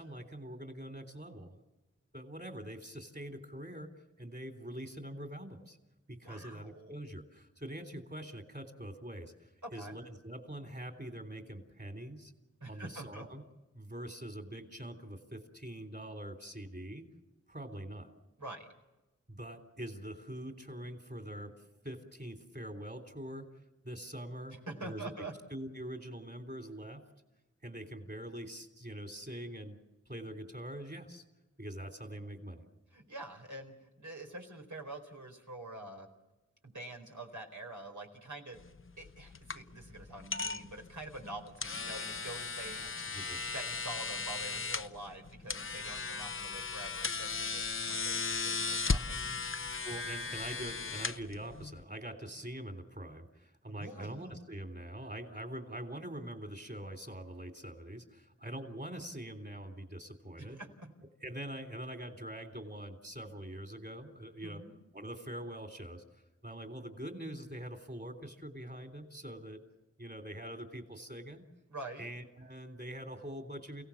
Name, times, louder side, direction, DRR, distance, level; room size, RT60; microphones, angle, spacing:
voice 1, 0.0-1.6 2.1-3.9 4.2-5.8 6.1-12.3 12.7-13.4 13.7-17.1 17.5-18.1 19.3-21.5 21.8-24.5 24.8-25.1 25.5-27.0 27.6-29.8 30.0-31.2 31.6-32.6 42.8-43.4 49.8-60.6 61.2-64.6 64.9-69.6 70.0-71.4 72.0-73.8, right 1 dB, 35° right, 4 dB, 3.5 m, -44 dB
voice 2, 6.1-6.9 9.6-10.0 12.6-13.3 18.4-18.7 24.5-25.3 32.9-36.1 36.6-38.6 39.0-42.9 43.5-49.6 53.7-54.3 60.4-60.9 64.4-64.7 71.7-72.1, right 2 dB, 85° right, 2 dB, 4.4 m, -46 dB
sound 1, 38.6-51.8, left 4 dB, 45° left, 0.7 m, -37 dB
30.0 x 17.0 x 7.2 m, 1.1 s
wide cardioid pair, 50°, 29 cm